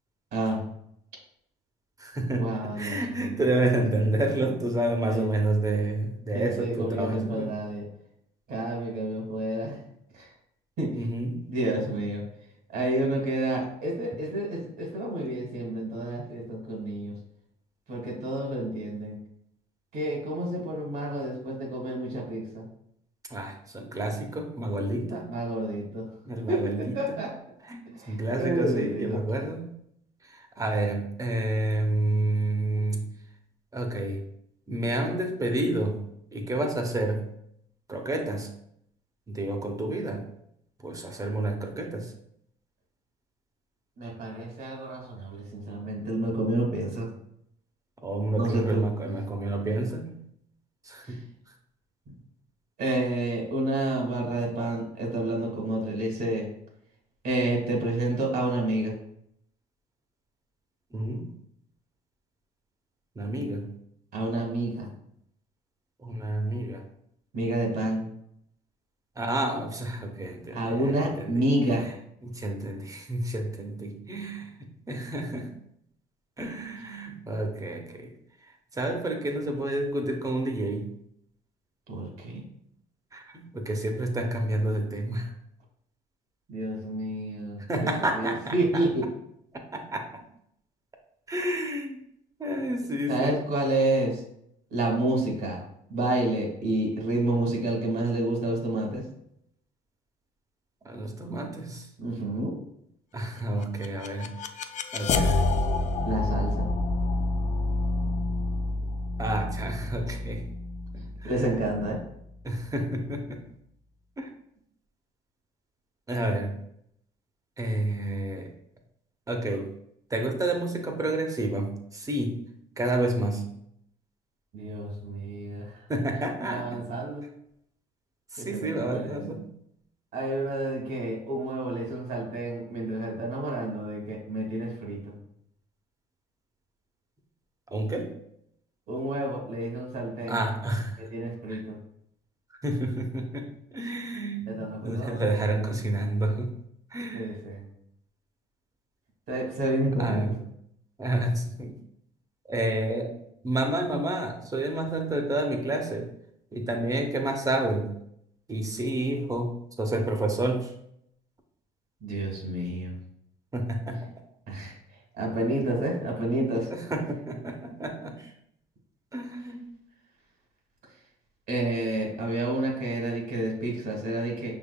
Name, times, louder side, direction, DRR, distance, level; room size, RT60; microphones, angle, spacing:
voice 1, 0.3-0.6 2.4-3.3 5.1-5.3 6.3-7.8 8.5-9.8 10.1-10.3 10.8-10.9 11.5-12.2 12.7-17.1 17.9-19.2 19.9-22.6 25.1-26.0 26.5-27.3 28.0-29.2 44.0-47.1 48.4-48.8 52.8-56.4 57.2-58.9 64.1-64.9 67.3-68.1 70.5-71.8 81.9-82.4 86.5-89.1 93.1-94.2 94.7-95.6 95.9-99.0 102.0-102.6 106.0-106.7 111.2-112.0 124.5-125.6 126.4-127.2 128.4-129.2 130.1-135.1 138.9-140.4 141.0-141.7 144.5-145.2 147.1-147.6 149.3-150.2 162.0-163.0 164.5-164.7 165.2-166.7 171.5-174.6, right 1 dB, 65° right, 0 dB, 1.4 m, -29 dB
voice 2, 2.0-7.5 10.9-11.5 23.3-25.2 26.2-27.3 27.6-29.7 30.2-33.1 33.7-34.2 34.7-36.0 36.3-37.3 37.9-38.5 39.3-40.2 40.8-42.1 48.0-50.2 50.8-51.2 60.9-61.3 63.2-63.7 66.0-66.8 69.2-71.4 72.2-75.5 76.4-78.1 78.7-80.9 83.1-85.3 87.7-88.8 89.7-90.2 91.3-92.0 92.4-93.4 100.8-101.9 103.1-104.4 104.9-105.5 109.2-110.5 110.9-111.5 112.4-113.4 114.2-114.3 116.1-116.6 117.6-118.5 119.3-119.7 120.1-122.5 122.8-123.4 125.9-126.8 128.3-129.5 137.7-138.1 140.3-141.1 141.5-141.6 142.6-146.6 146.9-147.4 149.6-150.4 151.0-151.8 152.4-153.1 153.4-156.1 156.5-157.9 158.5-160.7 163.5-164.1 166.7-168.3 169.1-169.7, right 1 dB, 20° right, 4 dB, 0.8 m, -29 dB
sound 1, 103.6-112.6, left 2 dB, 45° left, 0.4 m, -29 dB
5.7 x 3.6 x 2.2 m, 0.73 s
cardioid pair, 110°, 17 cm